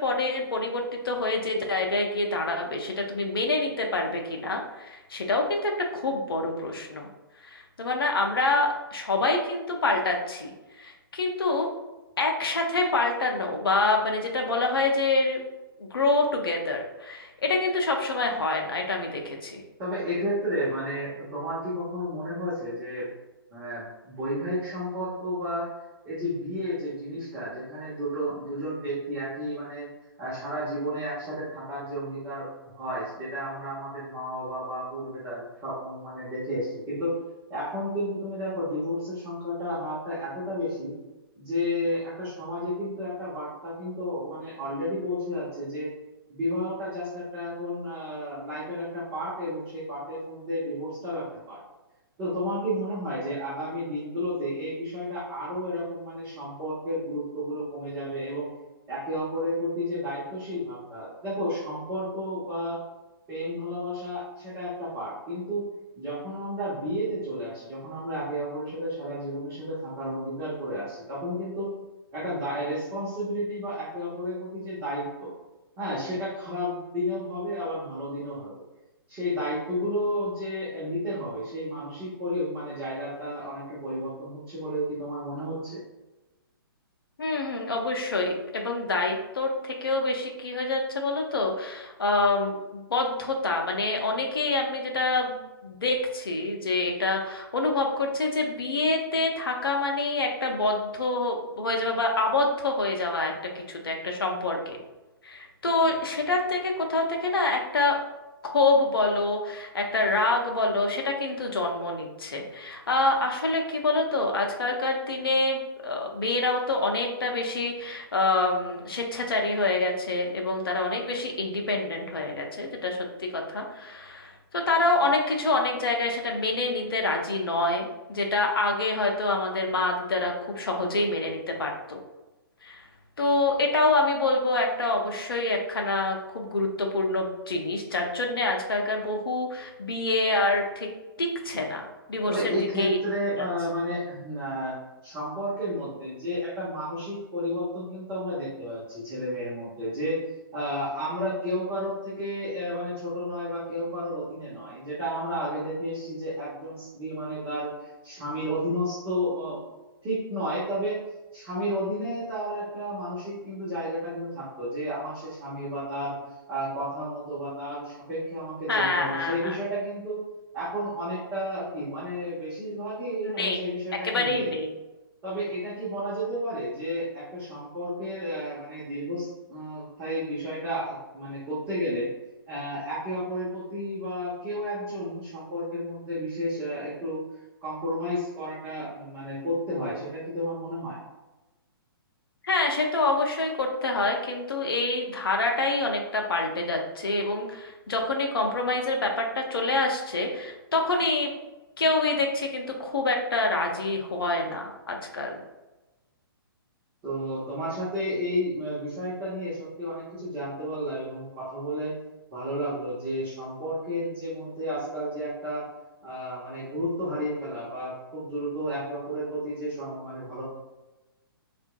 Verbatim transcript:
পরে পরিবর্তিত হয়ে যে জায়গায় গিয়ে দাঁড়াবে সেটা তুমি মেনে নিতে পারবে কিনা, সেটাও কিন্তু একটা খুব বড় প্রশ্ন। তো মানে আমরা সবাই কিন্তু পাল্টাচ্ছি, কিন্তু একসাথে পাল্টানো বা মানে যেটা বলা হয় যে গ্রো টুগেদার, এটা কিন্তু সবসময় হয় না, এটা আমি দেখেছি। তবে এক্ষেত্রে মানে তোমার কি কখনো মনে হয়েছে যে আহ, বৈবাহিক সম্পর্ক বা এই যে বিয়ে যে জিনিসটা, যেখানে দুটো দুজন ব্যক্তি একই মানে আহ, সারা জীবনে একসাথে থাকার যে অঙ্গীকার হয়, যেটা আমরা আমাদের মা বাবা বা পূর্বেরা সব মানে দেখে এসেছি, কিন্তু এখন কিন্তু তুমি দেখো ডিভোর্সের সংখ্যাটা হারটা এতটা বেশি যে একটা সমাজে কিন্তু একটা বার্তা কিন্তু মানে অলরেডি পৌঁছে যাচ্ছে যে বিবাহটা জাস্ট একটা এখন লাইফের একটা পার্ট, এবং সেই পার্টের মধ্যে ডিভোর্সটাও একটা পার্ট। তো তোমার কি মনে হয় যে আগামী দিনগুলোতে এই বিষয়টা আরো এরকম মানে সম্পর্কের গুরুত্বগুলো কমে যাবে, এবং একে অপরের প্রতি যে দায়িত্বশীল ভাবটা, দেখো সম্পর্ক বা প্রেম ভালোবাসা সেটা একটা পার্ট, কিন্তু যখন আমরা বিয়েতে চলে আসি, যখন আমরা একে অপরের সাথে সারা জীবনের সাথে থাকার অঙ্গীকার করে আসছি, তখন কিন্তু একটা রেসপন্সিবিলিটি বা একে অপরের প্রতি যে দায়িত্ব, হ্যাঁ সেটা খারাপ দিনেও হবে আবার ভালো দিনেও হবে। সেই দায়িত্বগুলো যে নিতে হবে, সেই মানসিক পরি মানে জায়গাটা অনেকটা পরিবর্তন হচ্ছে বলে কি তোমার মনে হচ্ছে? হুম হুম, অবশ্যই। এবং দায়িত্বর থেকেও বেশি কি হয়ে যাচ্ছে বলো তো, আম, বদ্ধতা। মানে অনেকেই আমি যেটা দেখছি যে এটা অনুভব করছে যে বিয়েতে থাকা মানেই একটা বদ্ধ হয়ে যাওয়া বা আবদ্ধ হয়ে যাওয়া একটা কিছুতে, একটা সম্পর্কে। তো সেটার থেকে কোথাও থেকে না একটা ক্ষোভ বলো, একটা রাগ বলো, সেটা কিন্তু জন্ম নিচ্ছে। আহ, আসলে কি বলো তো, আজকালকার দিনে আহ, মেয়েরাও তো অনেকটা বেশি আম, স্বেচ্ছাচারী হয়ে গেছে এবং তারা অনেক বেশি ইন্ডিপেন্ডেন্ট হয়ে গেছে, যেটা সত্যি কথা। তো তারাও অনেক কিছু অনেক জায়গায় সেটা মেনে নিতে রাজি নয়, যেটা আগে হয়তো আমাদের মা দিদারা খুব সহজেই মেনে নিতে পারতো। তো এটাও আমি বলবো একটা অবশ্যই একখানা খুব গুরুত্বপূর্ণ জিনিস, যার জন্য আজকালকার বহু বিয়ে আর ঠিক টিকছে না, তবে ডিভোর্সের দিকেই এক্ষেত্রে আহ, যাচ্ছে। মানে আহ, সম্পর্কের মধ্যে যে একটা মানসিক পরিবর্তন কিন্তু আমরা দেখতে পাচ্ছি ছেলে মেয়ের মধ্যে, যে আহ, আমরা কেউ কারোর থেকে আহ, মানে ছোট নয় বা কেউ কারোর অধীনে নয়, যেটা আমরা আগে দেখে এসেছি যে একজন স্ত্রী মানে তার স্বামীর অধীনস্থ আহ, ঠিক নয়, তবে স্বামীর অধীনে তার একটা মানসিক কিন্তু জায়গাটা কিন্তু থাকতো যে আমার সে স্বামীর বা তার আহ, কথা মতো বা তার সাপেক্ষে আমাকে চলতে হ্যাঁ হবে, হ্যাঁ সেই হ্যাঁ, বিষয়টা কিন্তু এখন অনেকটা কি মানে বেশিরভাগই মানে নেই, সেই বিষয়টাকে একেবারেই নেই। নেই। তবে এটা কি বলা যেতে পারে যে একটা সম্পর্কের আহ, মানে দীর্ঘস্থায়ী বিষয়টা মানে করতে গেলে আহ, একে অপরের প্রতি বা কেউ একজন সম্পর্কের মধ্যে বিশেষ আহ, একটু কম্প্রোমাইজ করাটা উম, মানে করতে হয়, সেটা কি তোমার মনে হয়? হ্যাঁ, সে তো অবশ্যই করতে হয়, কিন্তু এই ধারাটাই অনেকটা পাল্টে যাচ্ছে। এবং যখনই কম্প্রোমাইজের ব্যাপারটা চলে আসছে, তখনই কেউই দেখছি কিন্তু খুব একটা রাজি হয় না আজকাল। তো তোমার সাথে এই আহ, বিষয়টা নিয়ে সত্যি অনেক কিছু জানতে পারলাম, এবং কথা বলে ভালো লাগলো যে সম্পর্কের যে মধ্যে আজকাল যে একটা আহ মানে গুরুত্ব হারিয়ে ফেলা বা খুব দ্রুত একে অপরের প্রতি যে স- মানে ভালো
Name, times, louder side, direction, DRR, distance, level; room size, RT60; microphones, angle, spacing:
voice 1, 0.0-7.1 7.4-10.5 10.8-11.7 12.2-15.4 15.8-19.6 87.2-104.8 105.2-108.0 108.4-132.0 132.6-132.9 133.2-140.9 141.2-142.5 142.8-143.0 143.4-143.5 168.7-169.6 173.2-173.6 174.0-174.7 192.4-201.3 201.8-205.4, left 2 dB, 70° left, 2 dB, 0.6 m, -26 dB
voice 2, 19.8-23.1 23.5-25.7 26.0-29.9 30.2-32.5 32.7-37.2 37.5-40.9 41.4-45.9 46.3-51.6 52.2-58.5 58.9-62.8 63.3-65.6 66.0-71.7 72.1-75.3 75.8-78.6 79.1-85.8 142.3-144.7 145.0-150.2 150.5-159.6 160.0-161.0 161.3-166.1 166.5-170.2 170.5-174.6 175.2-182.1 182.5-187.2 187.6-191.0 207.0-211.9 212.3-215.6 216.0-220.4, equal, 25° right, -11 dB, 1.2 m, -32 dB
4.4 x 2.5 x 2.3 m, 1.1 s
figure-of-eight pair, 125°, 13 cm